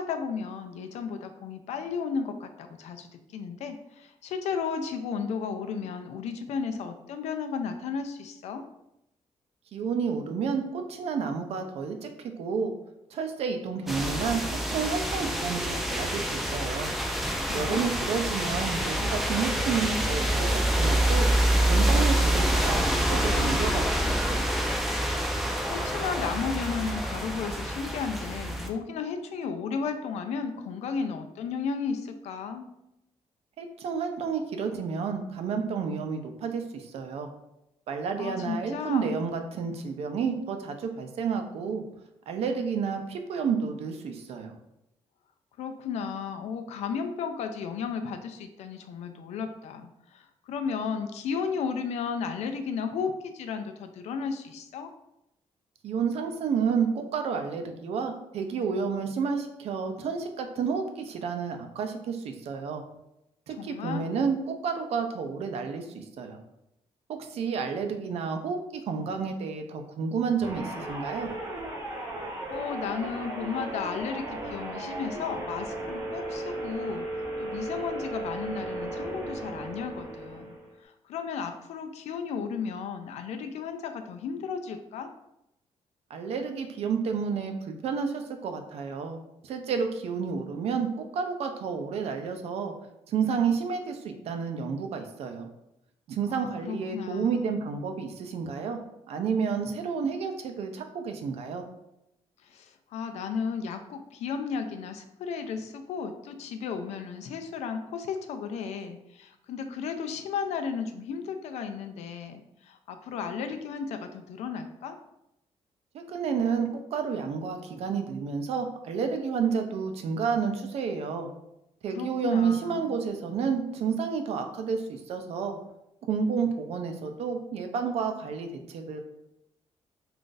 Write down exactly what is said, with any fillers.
하다 보면 예전보다 봄이 빨리 오는 것 같다고 자주 느끼는데 실제로 지구 온도가 오르면 우리 주변에서 어떤 변화가 나타날 수 있어? 기온이 오르면 꽃이나 나무가 더 일찍 피고 철새 이동 경로나 해충 활동 기간이 달라질 수 있어요. 여름이 길어지면 모기가 드물침이 더 자주 나타나고 원성의 기온이 더 꽃이나 나무 변화는 바로 보여서 신기한데 모기나 해충이 오래 활동하면 건강에는 어떤 영향이 있을까? 해충 활동이 길어지면 감염병 위험이 높아질 수 있어요. 아, 말라리아나 진짜? 일꾼내염 같은 질병이 더 자주 발생하고 알레르기나 피부염도 늘 수 있어요. 그렇구나. 오, 감염병까지 영향을 받을 수 있다니 정말 놀랍다. 그러면 기온이 오르면 알레르기나 호흡기 질환도 더 늘어날 수 있어? 기온 상승은 꽃가루 알레르기와 대기 오염을 심화시켜 천식 같은 호흡기 질환을 악화시킬 수 있어요. 특히 정말? 봄에는 꽃가루가 더 오래 날릴 수 있어요. 혹시 알레르기나 호흡기 건강에 대해 더 궁금한 점이 있으신가요? 어, 나는 봄마다 알레르기 비염이 심해서 마스크를 꼭 쓰고 또 미세먼지가 많은 날에는 창문도 잘 안 열거든. 그러면 앞으로 기온이 오르면 알레르기 환자가 더 힘들어질까? 알레르기 비염 때문에 불편하셨을 것 같아요. 실제로 기온이 오르면 꽃가루가 더 오래 날려서 증상이 심해질 수 있다는 연구가 있어요. 증상 아, 관리에 도움이 된 그렇구나. 방법이 있으신가요? 아니면 새로운 해결책을 찾고 계신가요? 아, 나는 약국 비염약이나 스프레이를 쓰고 또 집에 오면은 세수랑 코 세척을 해. 근데 그래도 심한 날에는 좀 힘들 때가 있는데 앞으로 알레르기 환자가 더 늘어날까? 최근에는 꽃가루 양과 기간이 늘면서 알레르기 환자도 증가하는 추세예요. 대기오염이 심한 그렇구나. 곳에서는 증상이 더 악화될 수 있어서 공공보건에서도 예방과 관리 대책을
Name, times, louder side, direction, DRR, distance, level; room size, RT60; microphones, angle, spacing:
voice 1, 0.0-8.6 17.4-17.8 25.7-32.7 38.2-39.2 45.6-54.9 63.6-64.1 72.5-77.1 77.4-80.5 80.8-85.1 96.3-97.6 102.5-114.9 121.9-123.0, left 6 dB, 85° left, 7 dB, 0.4 m, -34 dB
voice 2, 9.7-12.7 13.1-16.9 17.5-21.3 21.7-24.5 33.6-37.3 37.9-41.8 42.3-44.5 55.8-62.8 63.5-66.4 67.1-71.3 86.1-92.7 93.1-95.5 96.1-98.8 99.1-101.6 115.9-121.3 121.8-125.5 126.1-129.0, right 6 dB, 70° right, 6 dB, 0.5 m, -30 dB
sound 1, 13.9-28.7, right 1 dB, ahead, 0.4 m, -26 dB
sound 2, 70.4-80.8, right 1 dB, 35° right, 0.9 m, -36 dB
2.5 x 2.4 x 3.8 m, 0.84 s
cardioid pair, 140°, 11 cm